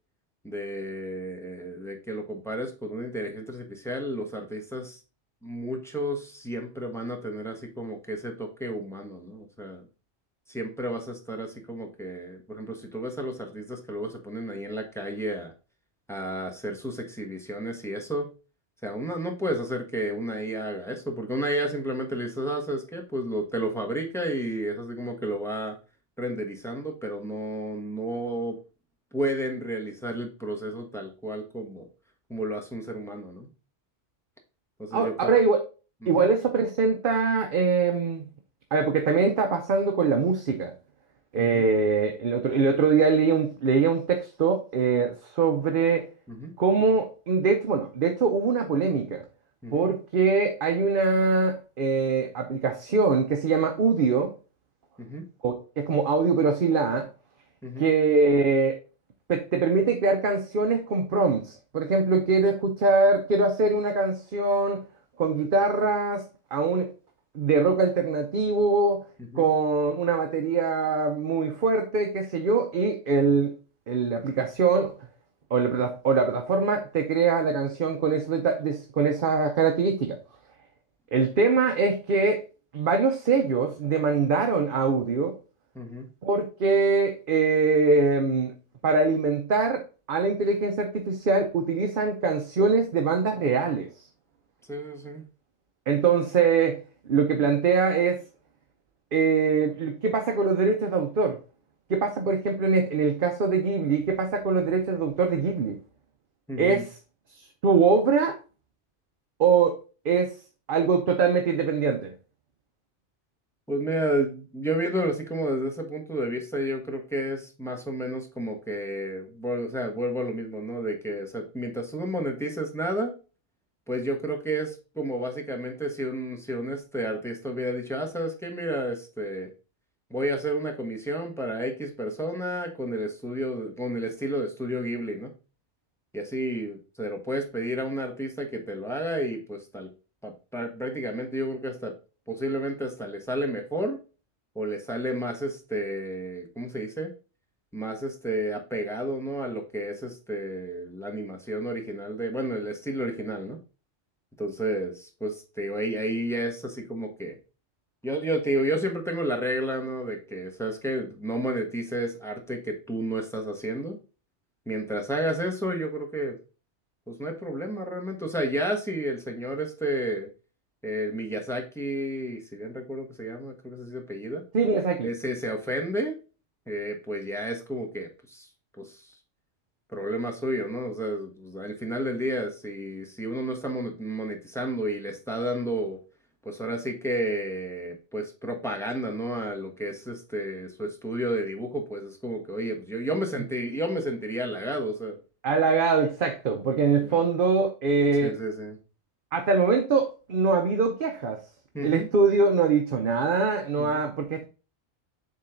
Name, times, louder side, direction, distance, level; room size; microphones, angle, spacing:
voice 1, 0.4-5.0 5.4-9.8 10.5-15.5 16.1-18.3 18.8-25.8 26.2-28.6 29.1-31.8 32.3-33.5 34.8-35.3 36.0-36.3 41.4-41.7 46.3-46.5 49.6-49.8 55.0-55.3 57.6-57.9 69.3-69.5 85.7-86.1 94.7-95.2 106.5-106.8 113.7-123.2 123.9-129.5 130.1-135.3 136.1-139.9 140.2-141.9 142.3-144.0 144.5-147.1 147.7-153.6 154.4-157.4 158.0-164.0 164.7-166.4 167.1-170.3 170.8-174.4 175.0-176.2 176.7-178.5 178.8-179.2 179.9-186.0 186.4-195.2 197.0-197.2 198.2-198.8 201.7-202.1 203.8-204.0, right 1 dB, ahead, 1.2 m, -31 dB
voice 2, 34.9-35.6 36.1-38.3 38.7-40.7 41.3-46.0 46.6-49.2 49.7-54.3 55.4-57.1 57.8-58.7 59.3-64.8 65.2-66.2 66.5-66.9 67.3-69.0 69.4-73.6 73.9-74.9 75.5-80.2 81.1-82.4 82.7-85.3 86.2-88.5 88.8-89.8 90.1-93.9 95.9-96.8 97.1-98.2 99.1-101.4 101.9-105.8 106.6-106.9 107.6-108.4 109.4-109.8 110.0-110.3 110.7-112.1 174.5-175.1 195.4-198.4 199.3-201.4 201.8-204.5, right 4 dB, 55° right, 0.9 m, -23 dB
7.3 x 3.8 x 3.8 m
omnidirectional pair, 1.2 m